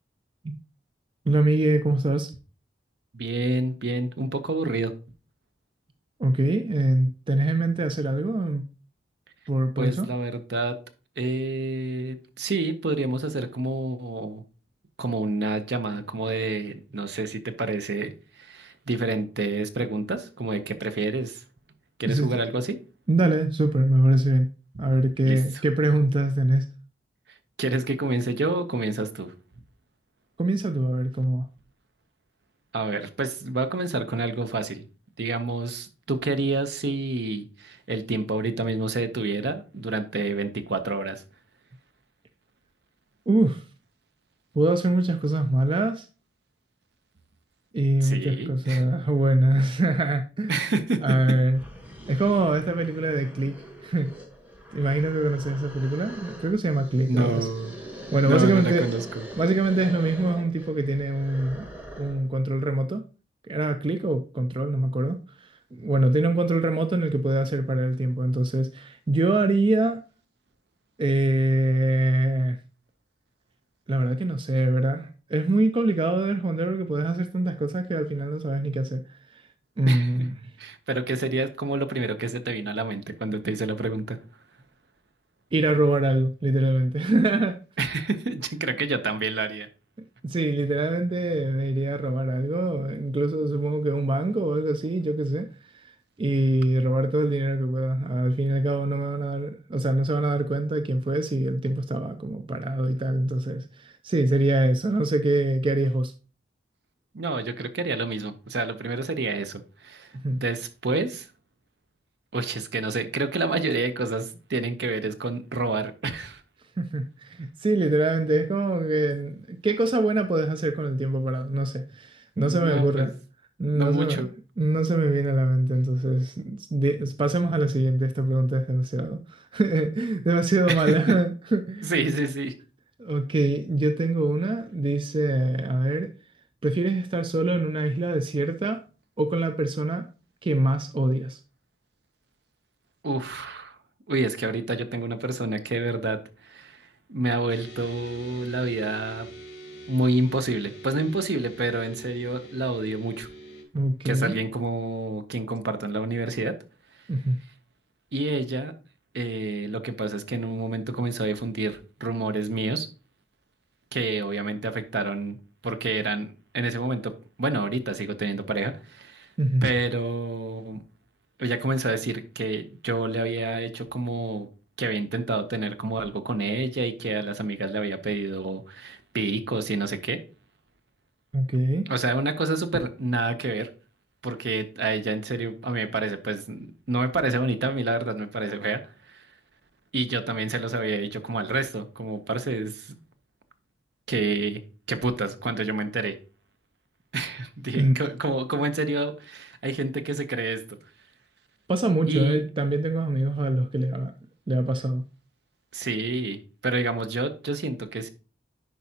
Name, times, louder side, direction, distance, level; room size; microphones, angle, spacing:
voice 1, 1.3-2.3 6.2-8.6 9.5-10.1 22.0-22.3 23.1-24.5 24.8-26.7 30.4-31.5 43.3-43.6 44.5-46.1 47.7-50.6 51.0-51.6 52.1-53.6 53.8-54.1 54.7-57.5 58.1-58.8 59.4-61.7 62.0-63.0 63.5-70.0 71.0-72.6 73.9-79.4 79.8-80.5 85.5-87.6 90.2-106.1 110.2-110.4 116.8-123.1 123.6-124.3 124.6-132.0 133.0-136.1 136.6-138.8 139.2-140.1 140.4-141.4 153.7-154.4 157.1-157.4 169.4-169.6 181.3-181.9 197.7-197.9 201.7-204.1 204.5-205.0, right 2 dB, 30° right, 0.4 m, -24 dB
voice 2, 3.1-4.9 9.8-10.7 11.2-14.4 15.0-18.1 18.4-21.4 22.0-22.8 25.2-25.6 27.6-29.3 32.7-34.8 35.2-41.2 48.0-48.8 50.5-51.0 57.1-57.7 58.3-59.2 79.9-80.1 80.6-84.2 87.8-89.7 107.1-111.3 112.3-116.4 122.4-123.1 123.7-124.3 130.7-131.1 131.8-132.5 143.0-143.8 144.1-146.2 146.4-146.8 147.1-149.3 149.9-153.3 154.0-156.5 158.1-158.7 159.1-162.9 163.9-165.4 165.6-167.1 167.4-169.3 169.6-170.8 171.4-174.5 174.8-180.2 181.9-183.7 184.2-188.8 189.1-189.2 189.9-193.0 194.1-194.6 194.9-196.1 197.1-200.8 202.1-202.5 205.7-208.1, right 3 dB, 65° right, 0.7 m, -28 dB
sound 1, 51.5-62.3, equal, 10° right, 1.1 m, -42 dB
sound 2, 147.5-153.6, right 1 dB, 60° left, 1.7 m, -44 dB
10.5 x 4.7 x 2.8 m
head